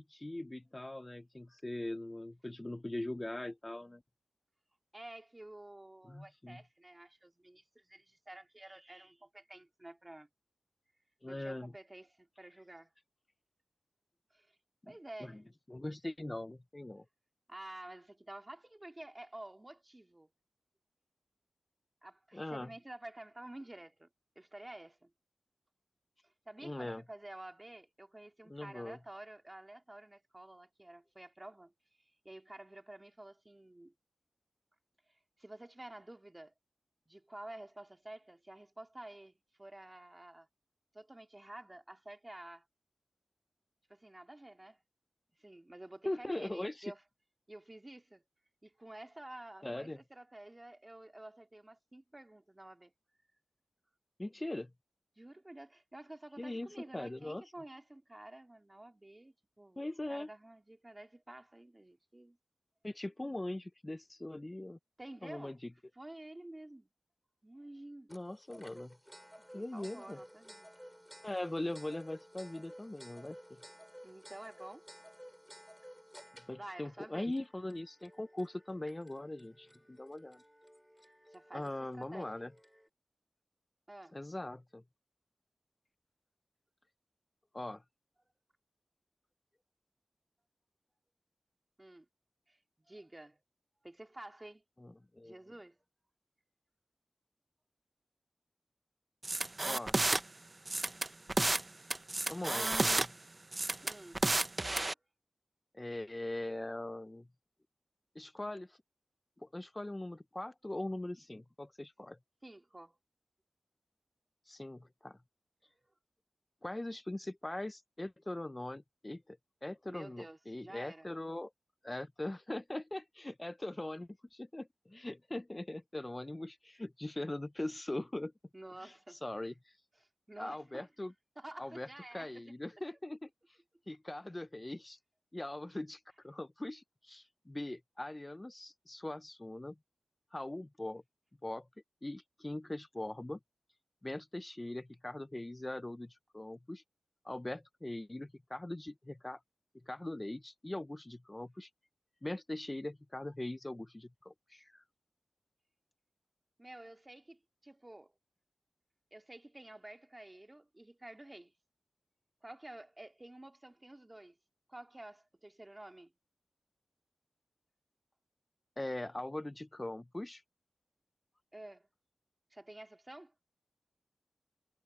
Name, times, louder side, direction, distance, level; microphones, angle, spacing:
voice 1, 0.0-4.0 6.0-6.6 11.2-11.7 15.2-15.4 15.7-17.0 22.3-22.7 26.6-27.0 28.5-29.0 46.0-46.9 49.6-50.0 54.2-54.7 56.4-56.7 56.9-57.4 59.8-60.3 62.8-64.8 65.2-65.7 68.1-69.0 69.5-70.2 71.2-73.4 76.5-80.4 81.5-82.5 84.1-84.8 87.5-87.8 94.8-95.4 99.6-100.0 102.3-103.1 105.7-107.3 108.2-108.8 109.4-112.2 114.5-115.2 116.6-121.5 121.8-128.3 128.8-129.8 130.4-131.1 131.6-133.6 133.9-135.0 135.3-139.8 140.3-141.0 141.4-141.7 142.0-143.4 144.0-146.8 147.2-149.4 149.9-151.7 152.2-154.8 168.8-170.4, left 1 dB, 30° left, 0.6 m, -41 dB
voice 2, 4.9-10.3 11.3-12.9 14.3-14.6 14.9-15.4 17.5-20.3 22.0-24.1 24.3-25.1 26.5-31.7 32.2-33.9 35.4-36.5 37.1-40.5 40.9-42.7 43.9-44.8 45.4-47.0 47.5-48.2 48.6-52.9 55.2-59.8 60.1-62.4 65.0-65.6 65.9-66.9 67.4-68.1 69.5-70.7 74.0-74.9 76.5-77.3 81.3-82.4 83.9-84.2 91.8-92.1 92.5-93.4 93.8-94.6 95.2-95.8 103.8-104.2 112.4-113.0 119.9-121.1 128.5-129.2 130.0-130.9 131.4-132.5 156.6-158.1 159.1-161.5 162.4-164.3 164.7-166.1 171.5-171.9 172.5-173.3, right 1 dB, 30° right, 3.1 m, -51 dB
sound 1, 68.1-82.9, equal, ahead, 6.2 m, -56 dB
sound 2, 99.2-100.2 100.7-101.6 101.9-103.1 103.5-104.9, right 2 dB, 45° right, 0.8 m, -31 dB
wide cardioid pair, 45°, 0 cm